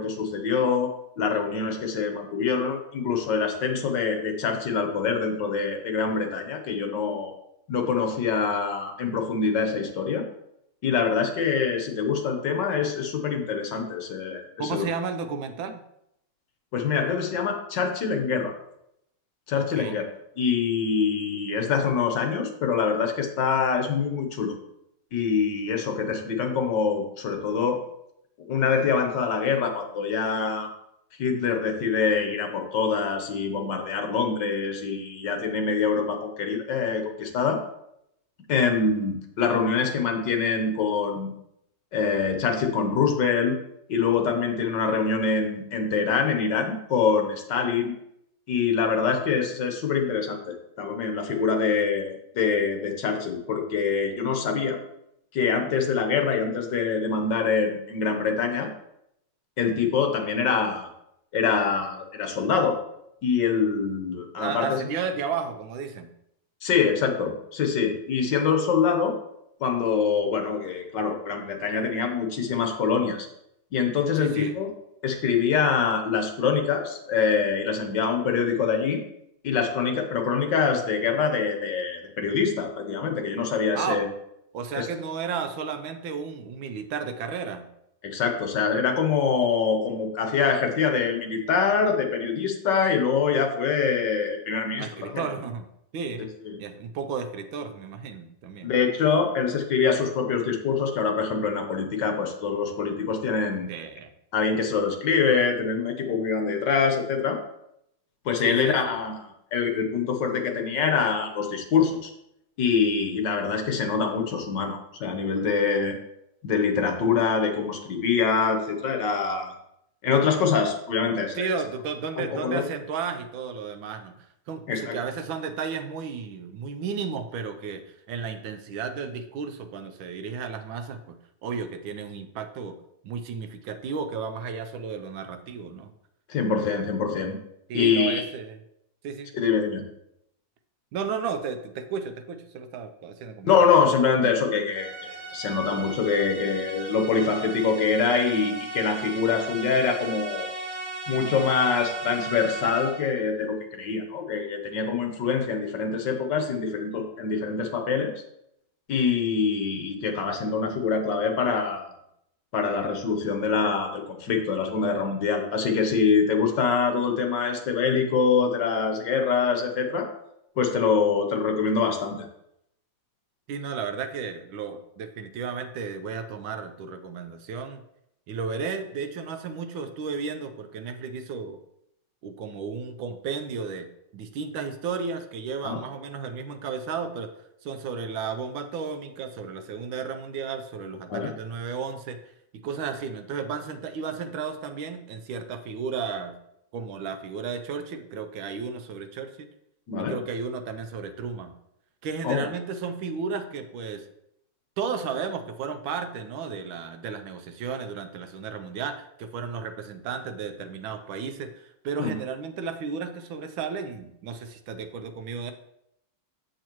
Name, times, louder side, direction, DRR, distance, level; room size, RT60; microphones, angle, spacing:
voice 1, 0.0-7.3 7.7-10.2 10.8-14.9 16.7-18.5 19.5-20.0 20.4-24.5 25.1-27.8 28.5-30.7 31.2-37.6 38.5-41.3 41.9-43.6 43.9-47.9 48.5-54.8 55.3-58.7 59.6-60.9 61.3-62.8 63.2-64.8 66.6-69.1 69.6-73.3 73.7-74.7 75.0-79.0 79.4-84.1 84.7-84.9 88.0-95.2 96.4-96.6 98.6-103.7 104.3-107.4 108.2-112.1 112.6-116.0 116.4-119.5 120.0-121.5 122.2-122.6 124.7-125.0 136.3-137.4 137.7-138.2 139.3-139.8 143.4-150.5 151.1-158.1 158.9-161.8 162.5-170.1 170.6-172.2 185.6-185.8 191.1-191.3 199.9-200.2 202.2-202.4 212.0-212.2, left 6 dB, 65° left, 4 dB, 1.6 m, -25 dB
voice 2, 14.6-15.8 19.5-20.0 64.4-66.1 74.2-74.6 83.7-84.0 84.5-87.7 94.8-95.7 95.9-96.3 96.6-98.7 103.7-104.1 108.4-109.0 121.4-132.8 133.0-135.9 137.7-138.6 139.0-139.3 140.9-143.5 173.5-177.8 178.3-181.6 182.2-187.3 187.6-192.2 192.5-196.4 196.7-199.5 200.0-201.5 202.0-204.0 204.8-215.5, right 5 dB, 85° right, 9 dB, 1.5 m, -33 dB
sound 1, 144.8-153.2, right 2 dB, 65° right, 1.5 m, -36 dB
7.7 x 7.3 x 3.0 m, 0.78 s
omnidirectional pair, 2.1 m